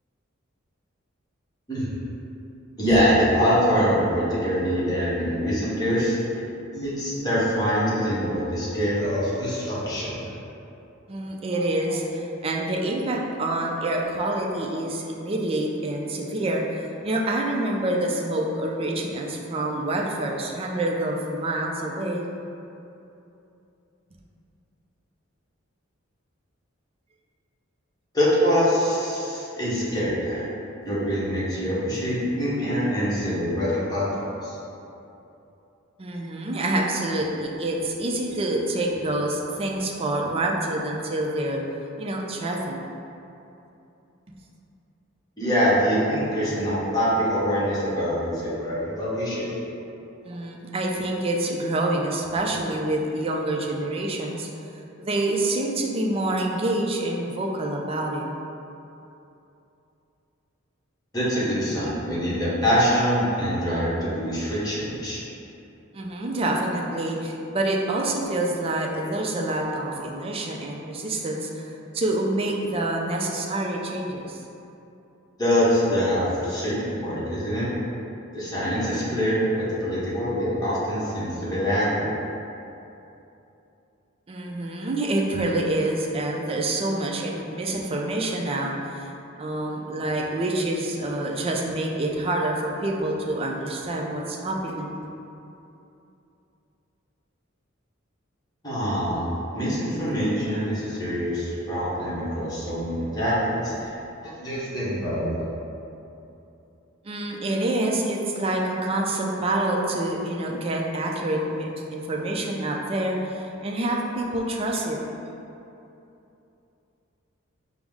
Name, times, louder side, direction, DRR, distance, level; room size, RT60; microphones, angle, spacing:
voice 1, 2.8-6.2 6.7-10.2 28.1-30.5 30.8-34.6 45.4-49.6 61.1-65.2 75.4-77.7 78.3-82.1 98.6-104.0 104.2-105.5, equal, 20° left, -9 dB, 0.9 m, -24 dB
voice 2, 11.1-22.3 36.0-41.6 42.0-42.9 50.2-54.5 55.0-58.3 65.9-74.4 84.3-89.1 89.4-95.0 107.0-115.0, right 1 dB, 30° right, -1 dB, 0.4 m, -27 dB
4.7 x 2.0 x 3.5 m, 2.8 s
head